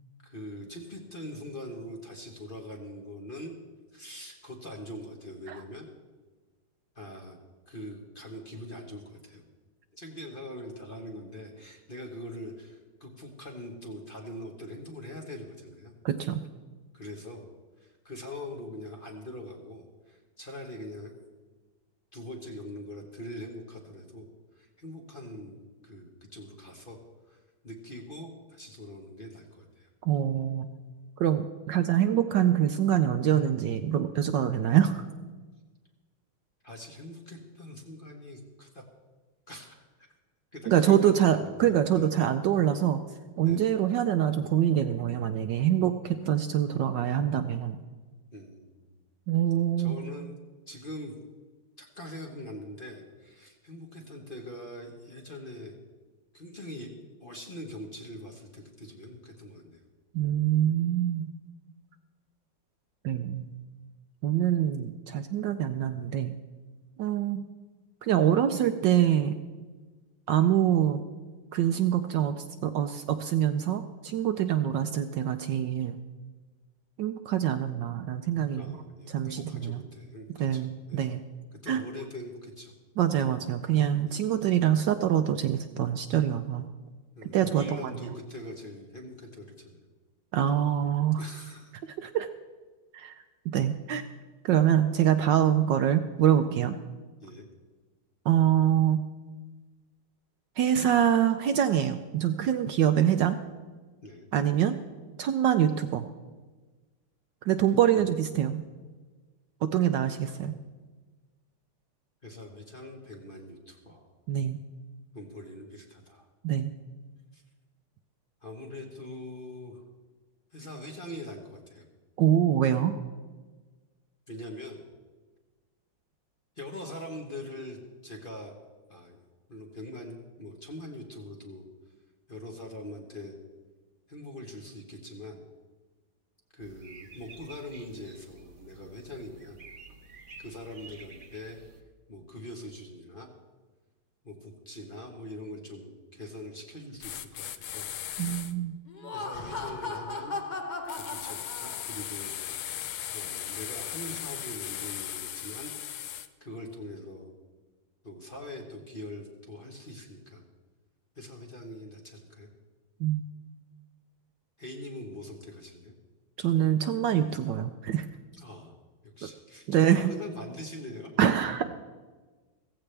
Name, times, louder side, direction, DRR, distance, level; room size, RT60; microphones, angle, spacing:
voice 1, 0.2-3.5 3.9-5.9 6.9-7.4 7.7-9.4 9.9-15.9 16.9-17.4 17.8-21.1 22.1-24.3 24.5-27.0 27.3-29.9 36.6-38.8 39.5-40.1 40.5-42.1 43.4-43.7 48.3-48.7 49.8-50.3 50.7-51.2 51.8-55.7 56.3-56.9 57.2-59.8 78.5-81.0 81.5-82.7 84.0-84.2 87.1-89.8 91.2-91.8 97.2-97.4 104.0-104.3 107.9-108.5 112.2-114.1 115.1-116.3 117.3-117.4 118.4-119.8 120.5-121.9 124.3-124.8 126.6-128.5 128.9-129.2 129.5-131.6 132.3-133.4 134.1-135.4 136.5-139.6 140.4-141.6 142.1-143.3 144.2-147.9 149.1-150.4 151.0-152.3 153.1-156.0 156.4-157.3 158.0-160.4 161.1-162.5 164.6-165.9 168.3-168.7 169.0-171.1, left 1 dB, 30° left, 1 dB, 1.2 m, -43 dB
voice 2, 16.0-16.4 30.1-30.7 31.2-35.0 40.7-43.0 43.4-47.8 49.3-49.9 60.1-61.3 63.0-63.5 64.2-66.4 67.0-67.4 68.0-69.3 70.3-71.0 71.5-76.0 77.0-78.8 79.1-79.8 80.4-81.2 81.7-81.8 83.0-86.6 87.3-87.9 90.3-91.2 92.0-92.3 92.9-94.0 94.4-96.8 98.3-99.0 100.6-103.4 104.3-104.8 105.2-106.1 107.5-108.6 109.6-110.5 114.3-114.6 116.4-116.7 122.2-123.0 148.2-148.8 163.0-163.3 166.4-168.1 169.7-170.1 171.2-171.7, right 10 dB, 70° right, 8 dB, 1.1 m, -25 dB
sound 1, 136.6-141.8, right 4 dB, 40° right, 0.8 m, -51 dB
sound 2, 147.0-148.5 150.9-156.3, left 12 dB, 80° left, 1.5 m, -37 dB
Laughter, 148.9-152.1, left 3 dB, 65° left, 0.4 m, -37 dB
15.5 x 15.5 x 3.4 m, 1.3 s
omnidirectional pair, 2.3 m